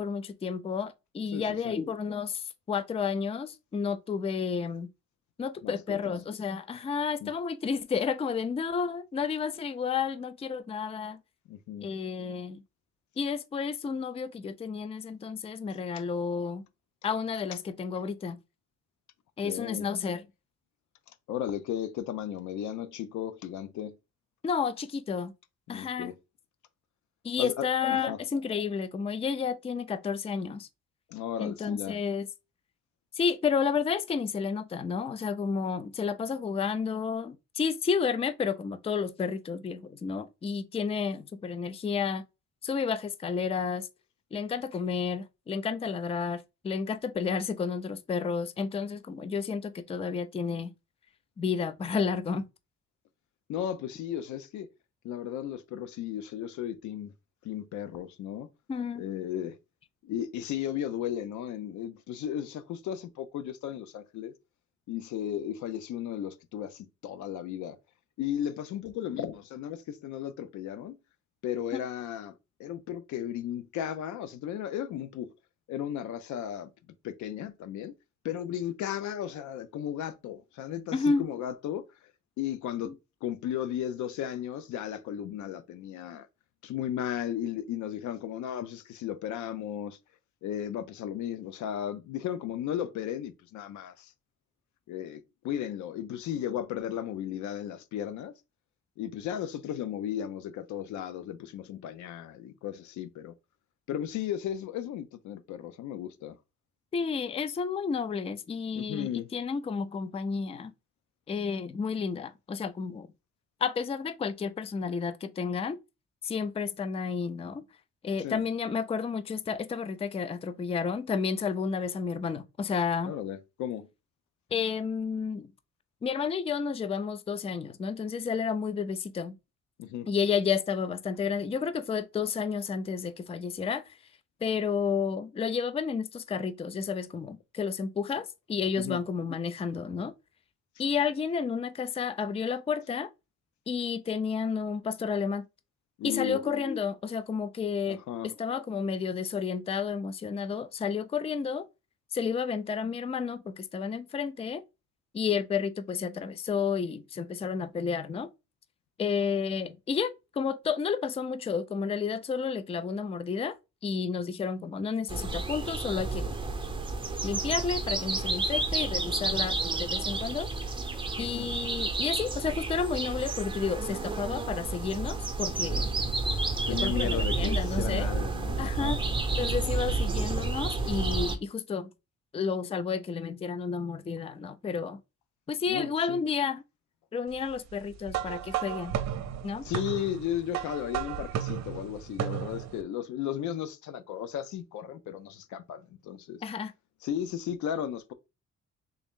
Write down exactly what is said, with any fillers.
por mucho tiempo y sí, ya de sí. ahí por unos cuatro años no tuve, no tuve Mascotas. perros, o sea, ajá, estaba muy triste, era como de no, nadie va a ser igual, no quiero nada. Uh-huh. Eh, y después un novio que yo tenía en ese entonces me regaló a una de las que tengo ahorita. Es un Eh, schnauzer. Órale, ¿qué, qué tamaño? ¿Mediano, chico, gigante? No, chiquito. Ajá. Ok. Y Ah, ah, está, Ajá. es increíble, como ella ya tiene catorce años. Órale, sí, ya. Entonces, sí, pero la verdad es que ni se le nota, ¿no? O sea, como se la pasa jugando. Sí, sí duerme, pero como todos los perritos viejos, ¿no? Y tiene súper energía, sube y baja escaleras, le encanta comer, le encanta ladrar, le encanta pelearse con otros perros. Entonces, como yo siento que todavía tiene vida para largo. No, pues sí, o sea, es que la verdad los perros sí, o sea, yo soy team, team perros, ¿no? Mm, Eh, y, y sí, obvio duele, ¿no? En- en- pues, o sea, justo hace poco yo estaba en Los Ángeles y, se, y falleció uno de los que tuve así toda la vida. Y le pasó un poco lo mismo, o sea, nada más que este no lo atropellaron, pero era, era un perro que brincaba, o sea, también era, era como un pug, era una raza pe- pequeña también, pero brincaba, o sea, como gato, o sea, neta así ujú. como gato, y cuando cumplió diez doce años, ya la columna la tenía pues, muy mal, y, y nos dijeron como, no, pues es que si lo operamos, eh, va a pasar lo mismo, o sea, dijeron como, no lo operen y pues nada más eh, cuídenlo. Y pues sí, llegó a perder la movilidad en las piernas. Y pues ya nosotros lo movíamos de que a todos lados, le pusimos un pañal y cosas así, pero, pero pues sí, o sea, es, es bonito tener perros, a mí me gusta. Sí, eh, son muy nobles y, y Ujú, tienen como compañía eh, muy linda. O sea, como a pesar de cualquier personalidad que tengan, siempre están ahí, ¿no? Eh, sí, También ya me acuerdo mucho esta, esta perrita que atropellaron, también salvó una vez a mi hermano. O sea, órale, ¿cómo? em, mi hermano y yo nos llevamos doce años, ¿no? Entonces él era muy bebecito Ujú, y ella ya estaba bastante grande. Yo creo que fue dos años antes de que falleciera, pero lo llevaban en estos carritos, ya sabes, como que los empujas y ellos van ujú, como manejando, ¿no? Y alguien en una casa abrió la puerta y tenían un pastor alemán y salió uh, corriendo, o sea, como que ajá, estaba como medio desorientado, emocionado, salió corriendo, se le iba a aventar a mi hermano porque estaban enfrente y el perrito pues se atravesó y se empezaron a pelear, ¿no? Eh, y ya, como to- no le pasó mucho, como en realidad solo le clavó una mordida y nos dijeron como no necesita puntos, solo hay que limpiarle para que no se le infecte y revisarla de vez en cuando. Y, y así, o sea, justo era muy noble porque te digo, se escapaba para seguirnos porque yo tenía creo que iba a miedo la de que le tienda, no hicieran sé. algo. Ajá, entonces iba siguiéndonos y, y justo lo salvó de que le metieran una mordida, ¿no? Pero, pues sí, No, pues igual un sí. día reunir a los perritos para que jueguen, ¿no? Sí, yo, yo jalo ahí en un parquecito o algo así. La verdad es que los, los míos no se echan a correr. O sea, sí corren, pero no se escapan. Entonces, Ajá. sí, sí, sí, claro, nos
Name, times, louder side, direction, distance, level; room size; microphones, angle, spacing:
voice 1, 0.0-4.9 5.4-11.2 11.8-12.6 13.2-16.6 17.0-18.4 19.4-20.2 24.4-25.3 25.7-26.1 27.2-30.7 31.4-32.3 33.2-42.2 42.6-43.9 44.3-50.7 51.4-52.4 58.7-59.0 71.7-71.8 80.9-81.2 82.9-83.0 106.9-110.7 111.3-113.1 113.6-115.8 116.2-117.6 118.0-123.2 124.5-125.5 126.0-129.4 130.1-134.0 134.4-140.1 140.8-143.1 143.7-145.4 146.0-151.7 152.1-154.6 155.1-158.3 159.0-163.6 163.8-166.3 167.2-170.5 171.2-175.9 176.8-178.1 178.6-179.0 179.4-181.9 182.3-185.0 185.5-186.6 187.1-188.9 189.4-189.7 196.4-196.7, left 6 dB, 20° left, 0.4 m, -31 dB
voice 2, 1.3-1.7 5.6-6.1 7.2-7.3 11.5-11.9 19.4-19.9 21.3-23.9 25.7-26.1 27.4-27.6 27.9-28.2 31.1-32.0 53.5-54.7 55.0-57.1 57.4-58.5 59.0-59.6 60.0-64.3 64.9-67.8 68.2-71.0 71.4-72.3 72.6-75.3 75.7-76.7 77.0-77.9 78.2-81.9 82.4-82.9 83.2-86.3 86.6-90.0 90.4-94.1 94.9-98.3 99.0-103.3 103.9-106.4 108.7-109.3 118.2-118.4 123.0-123.9 129.8-130.1 138.8-139.0 146.0-146.4 147.9-148.3 171.2-171.5 176.7-178.9 185.7-186.2 189.6-196.4 197.0-198.1, left 10 dB, 80° left, 0.6 m, -35 dB
sound 1, 165.1-181.4, right 3 dB, 15° right, 0.7 m, -30 dB
sound 2, 188.1-192.8, right 10 dB, 70° right, 0.6 m, -34 dB
3.5 x 2.6 x 3.6 m
cardioid pair, 85°, 29 cm